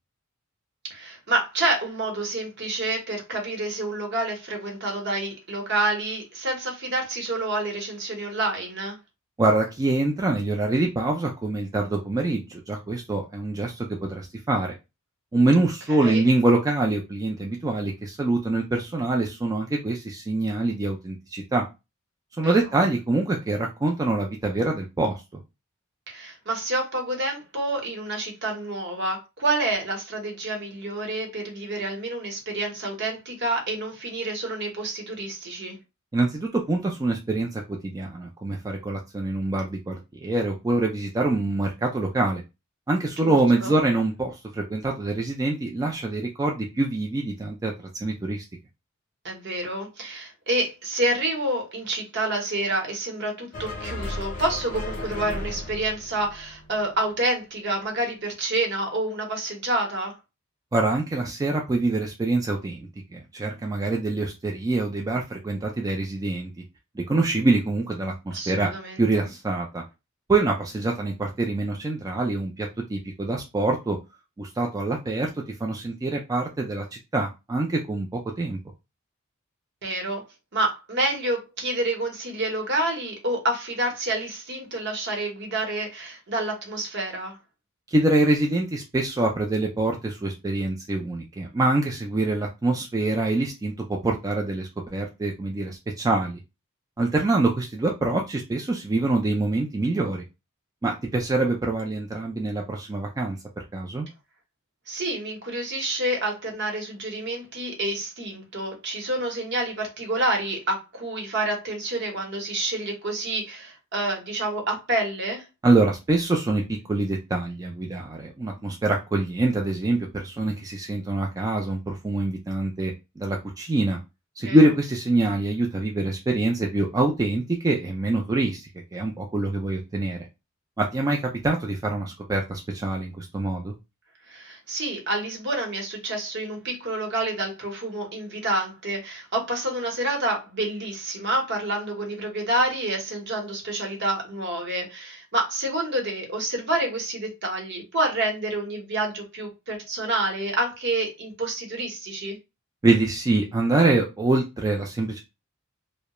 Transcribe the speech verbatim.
Ma c'è un modo semplice per capire se un locale è frequentato dai locali senza affidarsi solo alle recensioni online? Guarda, chi entra negli orari di pausa come il tardo pomeriggio, già questo è un gesto che potresti fare. Un menù solo in Okay. lingua locale o clienti abituali che salutano il personale sono anche questi segnali di autenticità. Sono Ah. dettagli comunque che raccontano la vita vera del posto. Ma se ho poco tempo in una città nuova, qual è la strategia migliore per vivere almeno un'esperienza autentica e non finire solo nei posti turistici? Innanzitutto punta su un'esperienza quotidiana, come fare colazione in un bar di quartiere oppure visitare un mercato locale. Anche solo Giusto. mezz'ora in un posto frequentato dai residenti lascia dei ricordi più vivi di tante attrazioni turistiche. È vero. E se arrivo in città la sera e sembra tutto chiuso, posso comunque trovare un'esperienza, eh, autentica, magari per cena o una passeggiata? Guarda, anche la sera puoi vivere esperienze autentiche, cerca magari delle osterie o dei bar frequentati dai residenti, riconoscibili comunque dall'atmosfera più Assolutamente. rilassata. Poi una passeggiata nei quartieri meno centrali o un piatto tipico da sport o gustato all'aperto ti fanno sentire parte della città, anche con poco tempo. Vero. Ma meglio chiedere consigli ai locali o affidarsi all'istinto e lasciare guidare dall'atmosfera? Chiedere ai residenti spesso apre delle porte su esperienze uniche, ma anche seguire l'atmosfera e l'istinto può portare a delle scoperte, come dire, speciali. Alternando questi due approcci spesso si vivono dei momenti migliori. Ma ti piacerebbe provarli entrambi nella prossima vacanza, per caso? Sì, mi incuriosisce alternare suggerimenti e istinto. Ci sono segnali particolari a cui fare attenzione quando si sceglie così, eh, diciamo, a pelle? Allora, spesso sono i piccoli dettagli a guidare, un'atmosfera accogliente, ad esempio, persone che si sentono a casa, un profumo invitante dalla cucina. Seguire Vero. questi segnali aiuta a vivere esperienze più autentiche e meno turistiche, che è un po' quello che vuoi ottenere. Ma ti è mai capitato di fare una scoperta speciale in questo modo? Sì, a Lisbona mi è successo in un piccolo locale dal profumo invitante. Ho passato una serata bellissima parlando con i proprietari e assaggiando specialità nuove. Ma secondo te, osservare questi dettagli può rendere ogni viaggio più personale, anche in posti turistici? Vedi, sì, andare oltre la semplice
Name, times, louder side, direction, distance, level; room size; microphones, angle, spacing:
voice 1, 0.9-9.0 15.9-16.2 22.4-22.6 26.1-35.8 43.2-43.4 43.6-43.7 49.2-60.1 68.3-69.0 79.8-80.2 80.5-87.4 104.9-115.4 124.4-124.6 134.3-152.4, right 1 dB, 55° right, 0.9 m, -28 dB
voice 2, 9.4-14.7 15.3-21.7 22.4-25.2 36.1-42.4 42.9-48.4 60.7-66.5 67.0-68.7 69.0-69.8 70.3-74.0 74.4-75.3 75.6-76.8 77.1-78.6 87.9-96.4 97.0-100.2 100.8-104.1 115.6-124.0 124.4-130.2 130.8-133.7 152.8-155.2, right 2 dB, 15° right, 0.3 m, -25 dB
Uplifting adventure music, 53.5-57.0, left 1 dB, 40° left, 0.7 m, -35 dB
2.3 x 2.0 x 2.9 m
head